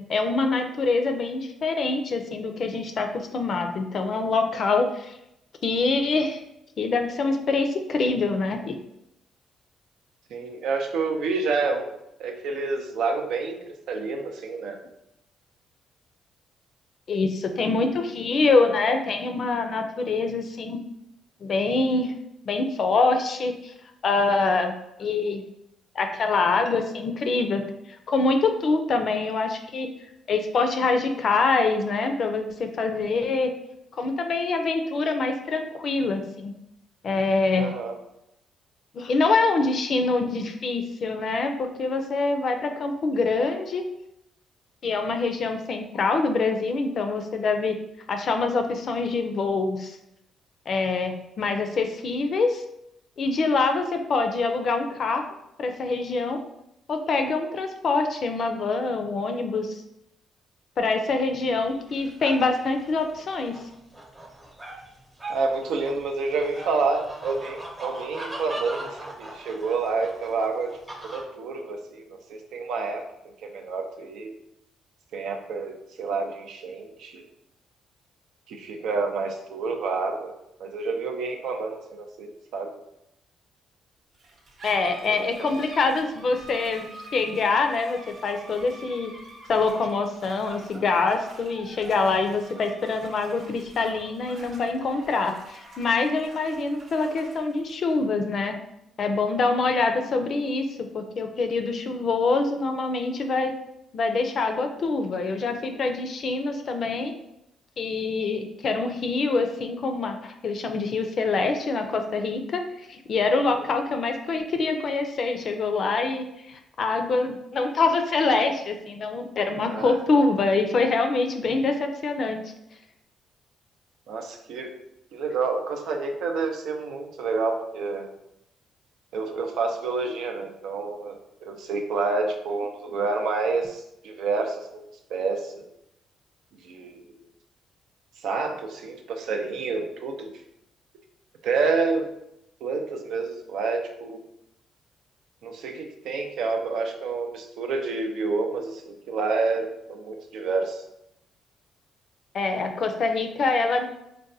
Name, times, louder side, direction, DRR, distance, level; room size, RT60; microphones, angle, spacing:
voice 1, 0.0-5.2 5.6-6.4 6.8-8.7 17.1-20.8 21.4-22.1 22.5-23.7 24.0-24.7 25.0-25.4 26.0-27.6 27.9-29.9 30.3-33.5 34.0-36.5 37.0-37.7 38.9-43.8 44.8-47.8 48.1-50.0 50.7-52.6 53.2-55.2 55.6-56.4 56.9-59.8 60.8-63.6 84.6-89.1 89.5-98.5 99.0-103.5 103.9-107.1 107.8-112.6 112.9-122.4 152.3-153.9, left 3 dB, 55° left, 6 dB, 0.4 m, -25 dB
voice 2, 10.3-11.9 12.2-13.6 13.9-14.8 37.6-38.0 61.5-61.8 65.3-70.8 71.0-73.0 73.5-74.3 75.1-77.3 78.5-80.3 80.6-82.7 85.1-85.6 113.6-113.7 119.7-120.0 124.1-124.7 125.1-128.1 129.1-131.2 131.4-134.8 135.1-135.7 136.6-137.1 138.2-140.3 141.4-142.1 142.6-144.2 145.4-150.8, right 4 dB, 80° right, 3 dB, 0.5 m, -28 dB
sound 1, 61.7-71.2, right 1 dB, 20° right, 0.7 m, -40 dB
sound 2, 84.1-101.1, right 2 dB, 55° right, 0.8 m, -47 dB
4.0 x 2.2 x 2.6 m, 0.83 s
cardioid pair, 90°, 0 cm